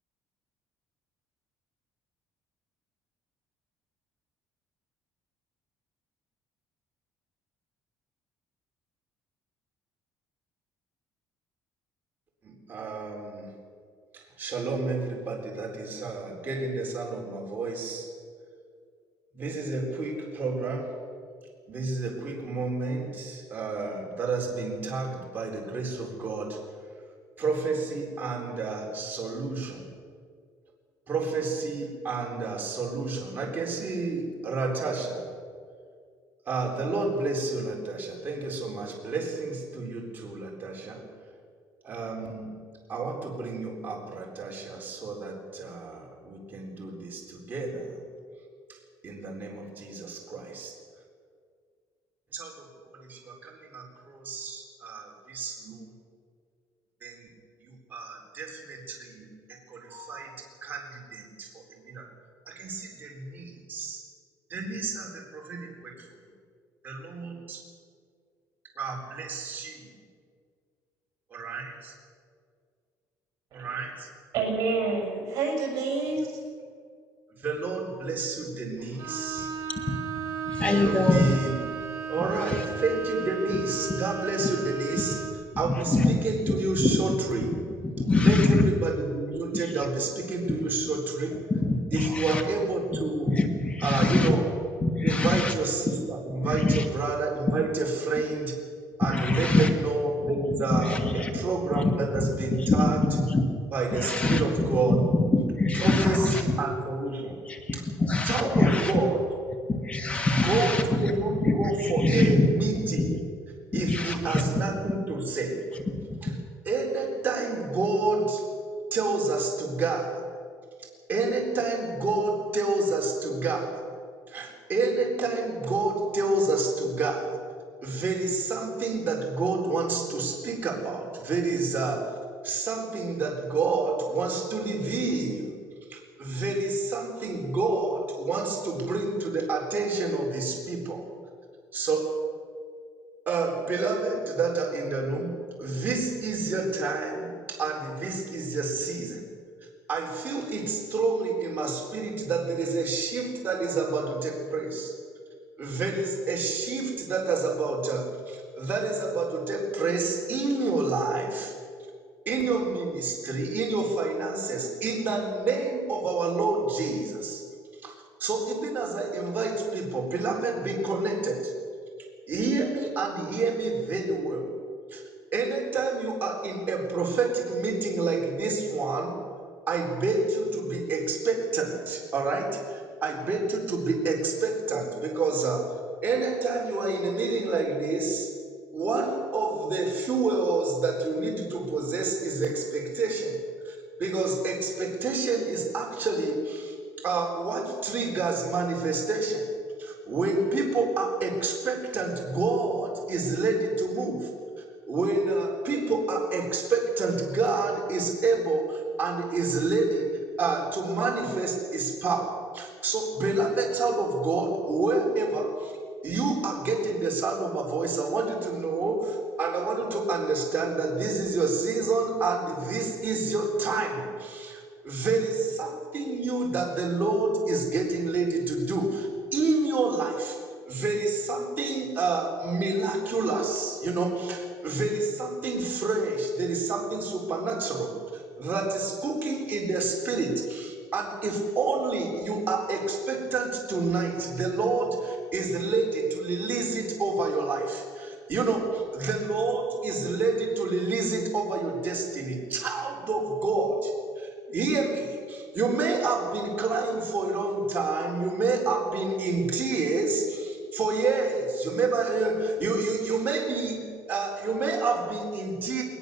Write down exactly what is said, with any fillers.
Um, shalom, everybody that is uh, getting the sound of my voice. This is a quick program. This is a quick moment uh, that has been tagged by the grace of God. Prophecy and uh, solution. Prophecy and uh, solution. I can see Ratasha. Uh, the Lord bless you, Latasha. Thank you so much. Blessings to you too, Latasha. Um, I want to bring you up, Ratasha, so that uh, we can do this together in the name of Jesus Christ. Child of God, if you are coming across uh, this room, then you are definitely a qualified candidate for a miracle. I can see Denise. Denise, I have a prophetic word for you. The Lord uh, bless you. All right. All right. Amen. Hey, Denise. The Lord bless you, Denise. How you doing? All right. Thank you, Denise. God bless you, Denise. I'll be speaking to you shortly. Let everybody be muted. I'll be speaking to you shortly. If you are able to, uh, you know, invite your sister, invite your brother, invite a friend, and let them know there is a, a program that has been tagged by the Spirit of God, prophecy and solution. Child of God, God cannot go for a meeting if he has nothing to say. Anytime God tells us to gather, anytime God tells us to gather, anytime God tells us to gather, there is something that God wants to speak about. There is uh, something that God wants to reveal. There is something God wants to bring to the attention of his people. So, uh, beloved that are in the room, this is your time and this is your season. I feel it strongly in my spirit that there is a shift that is about to take place. There is a shift that is about uh, that is about to take place in your life, in your ministry, in your finances, in the name of our Lord Jesus. So even as I invite people, beloved, be connected. Hear me and hear me very well. Anytime you are in a prophetic meeting like this one, I beg you to be expectant, all right? I beg you to be expectant because uh, anytime you are in a meeting like this, one of the fuels that you need to possess is expectation, because expectation is actually uh, what triggers manifestation. When people are expectant, God is ready to move. When uh, people are expectant, God is able and is ready uh, to manifest his power. So, beloved child of God, wherever you are getting the sound of my voice, I want you to know and I want you to understand that this is your season and this is your time. There is something new that the Lord is getting ready to do in your life. There is something uh, miraculous, you know. There is something fresh. There is something supernatural that is cooking in the spirit. And if only you are expectant tonight, the Lord is ready to release it over your life. You know, the Lord is ready to release it over your destiny. Child of God, hear me. You may have been crying for a long time. You may have been in tears for years. You may, uh, you, you, you may be, uh, you may have been in tears.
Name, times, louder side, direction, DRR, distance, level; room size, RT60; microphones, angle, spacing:
voice 1, 12.4-13.5 14.1-18.1 19.3-20.9 21.7-26.6 27.4-29.8 31.1-35.3 36.5-41.0 41.8-42.6 42.9-47.9 49.0-50.7 52.3-52.7 53.0-55.8 57.0-57.3 57.9-62.1 62.5-64.0 64.5-66.1 66.8-67.6 68.8-69.9 71.3-71.9 73.5-74.1 77.4-79.5 80.7-81.5 82.1-85.2 85.6-87.6 88.1-91.4 91.9-93.3 93.8-94.4 95.0-98.5 99.0-103.0 103.7-105.0 105.7-107.4 108.2-109.2 110.4-113.2 113.7-115.6 116.2-116.3 116.7-118.4 118.9-120.2 121.1-123.8 124.3-127.4 127.8-132.1 132.4-135.5 135.9-141.1 141.7-142.2 143.3-149.2 149.9-154.9 155.6-161.5 162.3-167.4 167.8-167.9 168.2-171.5 172.3-174.5 174.9-175.0 175.3-179.2 179.7-188.3 188.7-193.4 193.6-196.7 197.0-199.5 199.8-204.3 204.9-215.7 216.0-230.4 230.6-265.8, right 3 dB, 30° right, -1 dB, 4.0 m, -29 dB
voice 2, 74.3-76.4, right 4 dB, 60° right, 2 dB, 6.9 m, -28 dB
Bowed string instrument, 79.0-85.5, right 7 dB, 45° right, 3.5 m, -35 dB
voice 3, 80.5-81.4 82.2-82.6 85.6-86.1 86.7-87.2 87.8-88.7 89.5-89.9 91.5-92.4 93.2-94.4 94.8-95.5 96.4-96.9 99.0-99.7 100.2-101.3 101.7-103.4 103.9-106.5 107.4-109.0 109.7-112.5 112.8-112.9 113.7-114.4 115.9-116.3, left 2 dB, 20° left, 5 dB, 1.5 m, -25 dB
21.0 x 20.5 x 6.8 m, 2.1 s
cardioid pair, 160°, 6 cm